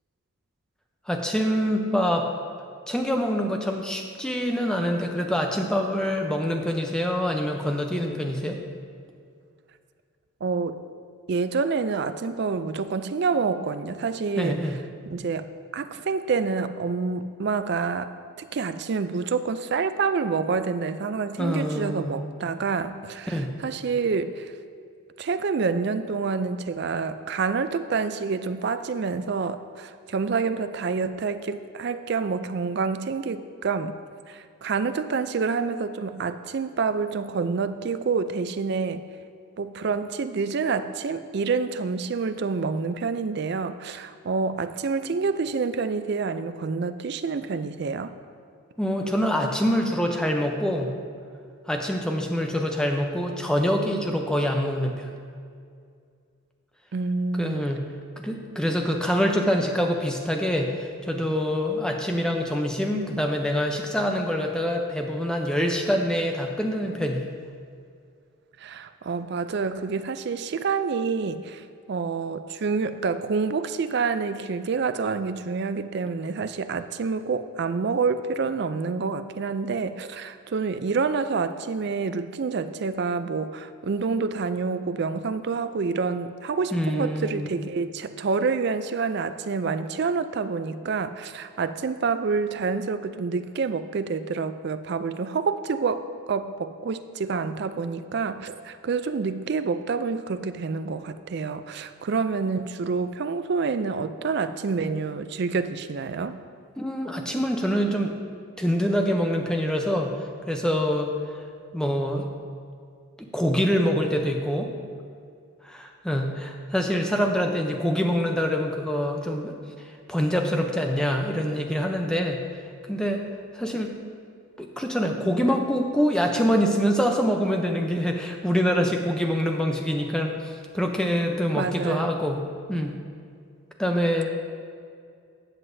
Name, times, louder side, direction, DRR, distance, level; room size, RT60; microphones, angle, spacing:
voice 1, 1.1-2.3 2.9-8.6 14.4-14.7 21.4-22.1 23.3-23.5 48.8-50.9 51.7-55.1 57.3-57.9 58.2-67.2 86.7-87.5 106.8-108.1 108.6-111.1 111.7-112.3 113.2-114.7 115.6-119.6 119.8-122.4 122.9-123.2 123.5-123.9 124.6-133.0 133.8-134.3, equal, 5° left, 2 dB, 0.6 m, -25 dB
voice 2, 10.4-10.8 11.3-14.7 15.1-18.1 18.4-24.5 25.2-34.0 34.3-39.0 39.6-48.1 56.9-57.6 68.6-106.4 131.5-132.1, right 4 dB, 50° right, 11 dB, 0.4 m, -27 dB
14.0 x 7.5 x 2.7 m, 2.3 s
head